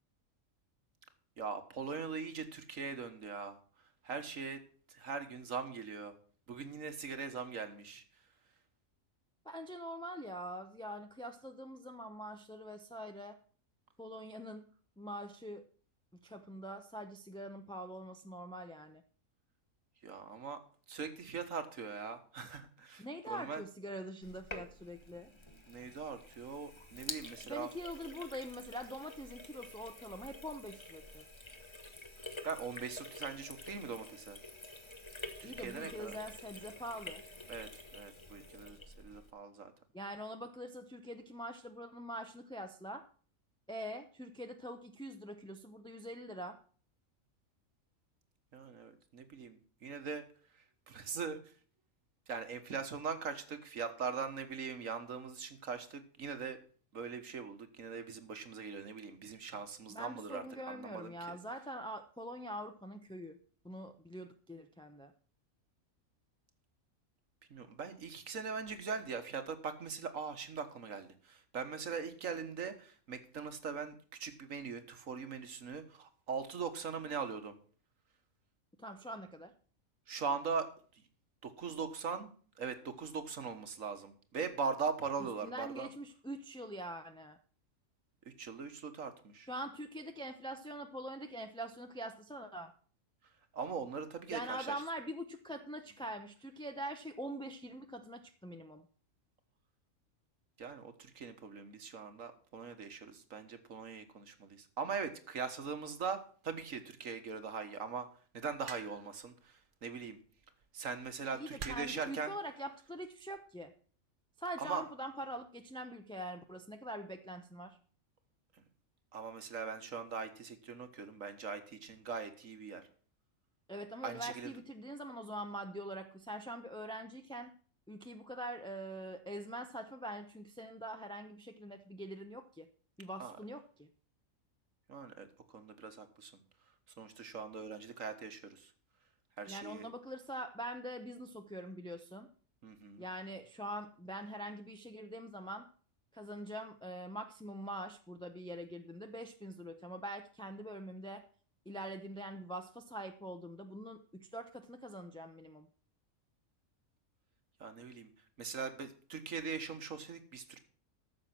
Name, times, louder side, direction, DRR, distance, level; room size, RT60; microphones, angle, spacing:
voice 1, 1.4-3.6 4.0-4.6 4.9-6.2 6.5-8.0 20.0-20.6 20.9-23.6 25.7-27.7 32.2-34.4 35.4-36.2 37.5-39.7 48.5-50.3 50.9-51.4 52.3-56.6 56.9-61.4 67.5-77.6 80.1-80.7 81.4-85.9 88.3-89.5 93.5-94.7 100.6-108.1 108.3-110.2 110.7-112.3 114.6-114.8 119.1-122.8 124.0-124.5 133.2-133.4 134.9-135.3 135.5-136.3 137.0-138.7 139.4-139.9 142.6-143.0 157.6-158.1 158.4-160.6, right 5 dB, 70° right, 9 dB, 1.8 m, -41 dB
voice 2, 9.4-13.4 14.0-14.7 15.0-15.6 16.1-19.0 23.0-25.3 27.4-31.2 35.4-37.2 39.9-43.0 43.7-46.6 59.9-63.4 63.6-65.1 78.8-79.5 85.4-87.4 89.5-92.7 94.3-98.9 111.3-113.7 114.4-117.8 123.7-127.5 127.9-132.7 133.0-133.9 139.5-142.3 143.0-145.7 146.1-151.2 151.7-155.7, equal, 5° left, 5 dB, 0.6 m, -44 dB
Sink (filling or washing), 24.2-39.3, left 2 dB, 20° left, 1.3 m, -49 dB
sound 1, 108.7-109.2 110.4-110.7 111.6-112.1 113.0-113.4, right 5 dB, 45° right, 0.9 m, -46 dB
13.5 x 6.9 x 5.9 m, 0.43 s
omnidirectional pair, 1.4 m